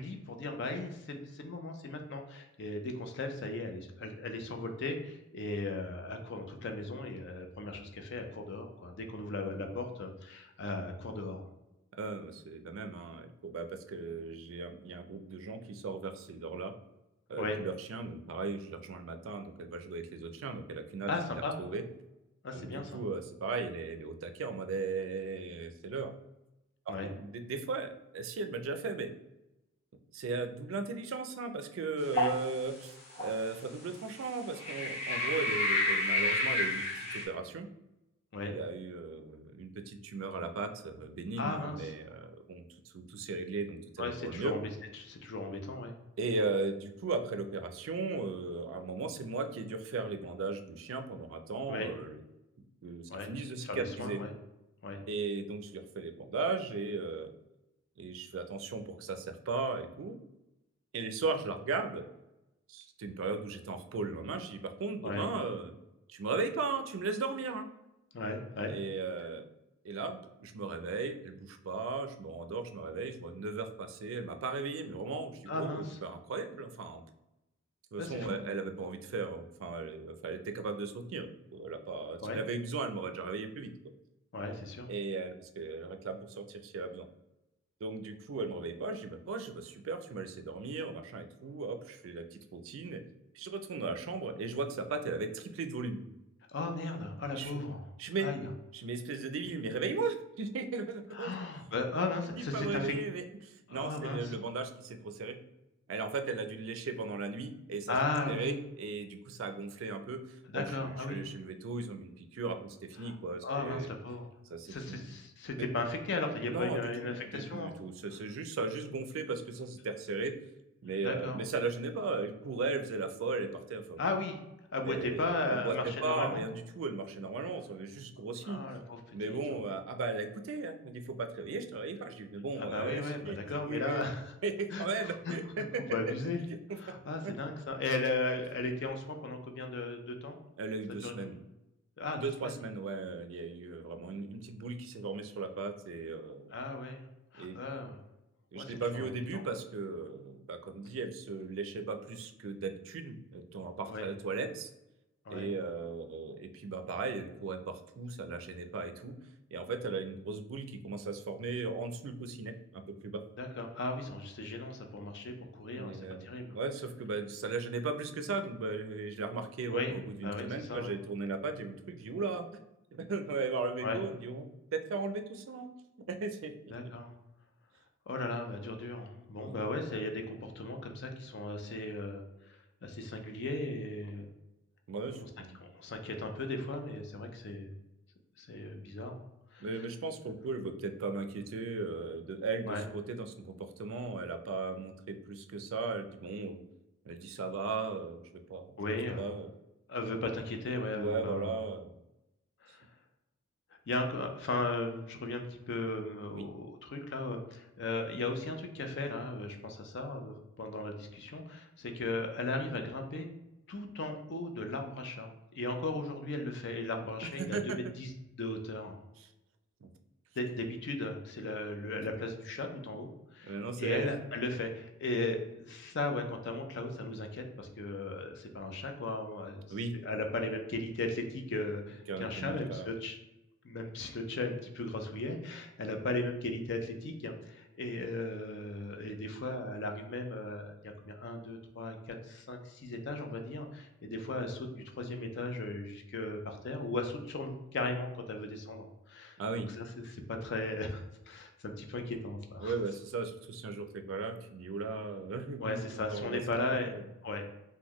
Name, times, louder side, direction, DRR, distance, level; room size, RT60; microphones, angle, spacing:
voice 1, 0.0-11.4 17.4-17.6 21.1-21.5 22.4-23.0 26.9-27.1 32.1-32.3 38.3-38.5 41.4-41.8 44.0-44.6 44.9-46.0 51.7-51.9 53.1-53.3 53.7-54.3 54.8-55.0 65.0-65.3 68.1-68.7 75.5-75.8 78.0-78.4 82.2-82.4 84.3-84.9 96.5-97.8 98.2-98.5 101.1-102.9 103.7-104.3 107.9-108.6 110.5-111.2 113.0-113.1 113.4-114.3 114.7-117.7 121.0-121.4 124.0-124.4 124.7-126.4 128.4-129.0 129.3-129.4 132.6-134.2 134.7-135.3 135.9-136.4 136.8-140.4 141.0-141.4 142.0-142.5 146.5-147.0 147.3-148.0 148.5-149.1 149.3-149.4 153.9-154.1 155.3-155.5 163.4-166.5 169.7-170.0 170.2-170.9 173.8-174.0 176.7-177.1 178.1-182.2 182.8-184.3 185.1-185.3 185.7-187.7 188.4-189.2 189.5-189.6 192.7-192.8 198.8-199.2 199.9-201.5 202.7-202.8 203.9-213.3 213.7-218.1 218.4-219.0 220.4-229.6 230.0-233.2 233.6-252.7 255.6-257.0 257.2-257.4, left 2 dB, 60° left, 5 dB, 0.5 m, -37 dB
voice 2, 12.0-16.7 17.3-21.8 22.5-26.1 26.9-29.1 30.1-37.7 38.5-42.6 42.9-44.5 46.2-52.2 52.8-54.2 55.1-57.3 58.0-60.2 60.9-62.0 62.7-65.8 66.1-67.7 68.7-69.4 69.8-77.0 77.9-83.7 84.9-87.1 87.8-93.0 93.3-96.0 97.4-97.6 98.0-98.3 98.7-101.3 102.3-105.4 105.9-108.0 108.3-113.9 114.5-115.1 115.6-115.7 116.5-120.3 120.8-124.0 124.9-128.6 129.1-133.4 133.7-134.0 134.4-135.8 137.2-137.3 140.6-141.4 142.1-146.5 147.4-147.6 147.9-148.0 148.5-154.7 155.3-159.2 159.5-163.2 165.7-172.6 172.9-175.7 176.1-176.7 179.5-179.6 184.9-185.6 189.6-196.6 197.1-198.8 199.2-199.5 200.9-201.9 206.3-206.5 217.2-217.8 219.2-219.3 219.8-219.9 223.4-224.2 229.7-230.0 232.1-232.9 249.4-249.7 252.6-256.4 256.7-257.0, right 4 dB, 70° right, 8 dB, 0.4 m, -37 dB
sound 1, 32.1-32.4 33.1-33.3 34.5-37.2, left 1 dB, 30° left, 0.8 m, -30 dB
3.8 x 2.2 x 2.9 m, 0.91 s
head